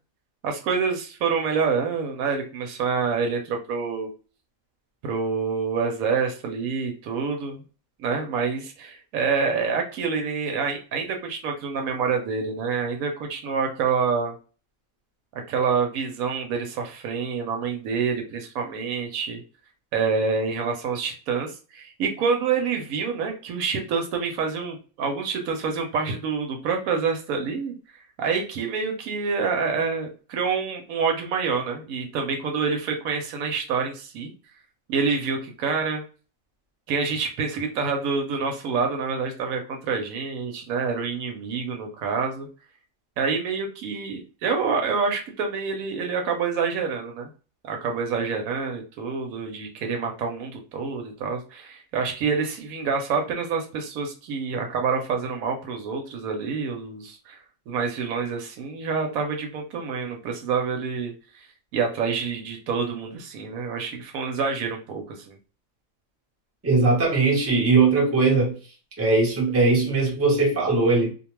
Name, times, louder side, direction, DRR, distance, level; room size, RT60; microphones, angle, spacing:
voice 1, 0.4-4.1 5.0-7.6 8.0-14.3 15.3-19.4 19.9-27.7 28.2-34.3 34.9-36.0 36.9-42.5 43.2-47.3 47.6-57.4 57.7-61.5 61.7-65.4, right 5 dB, 80° right, 3 dB, 1.0 m, -27 dB
voice 2, 66.6-68.5 69.0-71.1, right 3 dB, 15° right, -3 dB, 0.6 m, -20 dB
2.4 x 2.2 x 3.0 m, 0.36 s
omnidirectional pair, 1.5 m